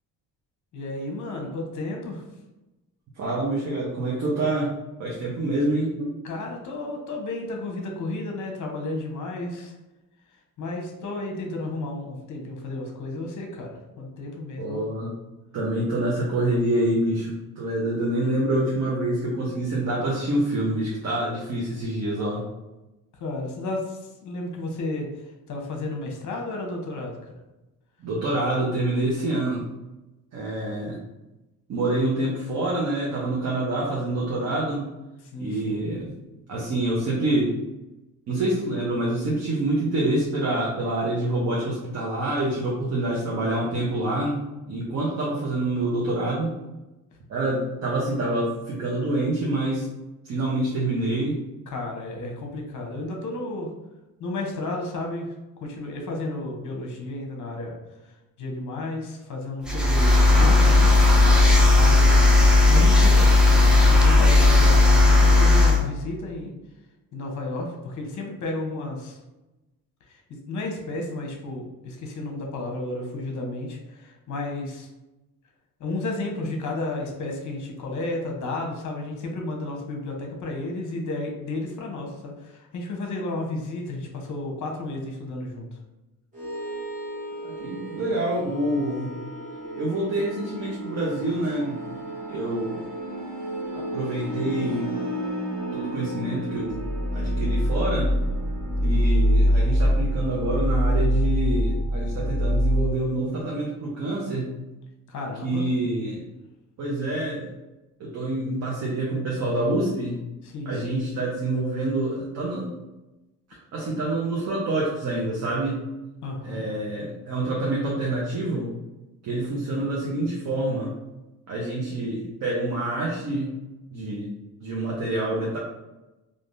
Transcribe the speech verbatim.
E aí, mano, quanto tempo? Fala, meu chegado, como é que tu tá? Faz tempo mesmo, hein? Cara, tô, tô bem, tá com a vida corrida, né? Trabalhando demais. Mas tô aí tentando arrumar um tempinho pra fazer umas coisas. E você, cara? Quanto tempo mesmo? Porra, também tô nessa correria aí, bicho. Tu é doido, eu nem lembro a última vez que eu consegui sentar pra assistir um filme, bicho, que tá difícil esses dias, ó. Cara, você tá... lembra que você tava fazendo mestrado ou era doutorado, cara? Doutorado, eu terminei esse ano. É, morei um tempo fora, né? Tava no Canadá fazendo doutorado. Sim, sim. E, assim, eu sempre. Não sei se tu lembra, mas eu sempre tive muito interesse pela, pela área de robótica hospitalar. Eu tive a oportunidade de trabalhar um tempo lá. E enquanto eu tava fazendo o meu doutorado, ela tava assim, tava ficando doente, mas finalmente terminei. Cara, é, é complicado. Eu ainda tô no, no mestrado, sabe? Continuei fazendo biologia ainda na área de animais, fazendo sobre plantas. A gente aqui na época do Natal, a gente teve uma visita em, em Nova York, porque eles sempre pegam algumas. Não é espécie, mas tipo, eu esqueci o nome da palavra agora, fugiu da mente. Mas uns exemplos de cada espécie que a gente coleta, dados, sabe? A gente sempre manda a nossa biblioteca para eles e de- deles para nós, sabe? A gente foi fazer lá uma visita, a gente passou quatro meses estudando junto. Ah, Que, que legal. O, eu voltei recentemente pro Brasil, né? Eu aproveitei todo o conhecimento que eu adquiri fora e a gente está aplicando agora na área de. A gente está tentando desenvolver um novo tratamento para o câncer Caramba, que, pois é, eu estou em, em parceria com o pessoal da U S P. sim, A sim. gente está desenvolvendo, tá no, assim, tá no- nos protótipos ainda, sabe? Aham. É, é um tratamento alternativo que ele funciona da seguinte forma: a gente pega uma haste de, de um material metálico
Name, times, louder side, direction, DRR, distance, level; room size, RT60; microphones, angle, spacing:
voice 1, 0.7-2.2 6.2-9.7 10.6-13.7 14.0-14.8 23.1-27.1 35.2-35.8 51.7-53.7 54.2-55.3 55.6-57.8 58.0-60.9 61.6-62.4 62.7-63.3 63.6-66.5 67.1-69.2 70.1-70.2 70.5-74.9 75.8-85.7 98.9-99.1 105.1-105.7 110.4-110.8 116.2-116.6, left 2 dB, 50° left, 1 dB, 0.8 m, -32 dB
voice 2, 3.2-4.7 5.0-6.1 14.6-15.1 15.5-22.4 28.0-29.6 30.3-31.0 31.7-34.9 35.4-36.1 36.5-37.5 38.3-44.4 44.7-46.5 47.3-49.9 50.2-51.4 87.4-89.1 89.7-91.8 92.3-92.9 93.7-94.9 95.7-96.8 97.1-98.1 98.8-104.5 105.4-106.2 106.8-107.5 108.0-110.2 110.7-112.7 113.7-115.8 116.4-118.7 119.2-120.9 121.5-123.5 123.9-124.3 124.6-125.6, right 1 dB, 45° right, -4 dB, 0.7 m, -26 dB
sound 1, 59.6-65.8, left 2 dB, ahead, 0.3 m, -15 dB
sound 2, 86.3-102.9, equal, 20° right, 1.2 m, -26 dB
3.5 x 2.5 x 2.5 m, 1.0 s
cardioid pair, 125°, 38 cm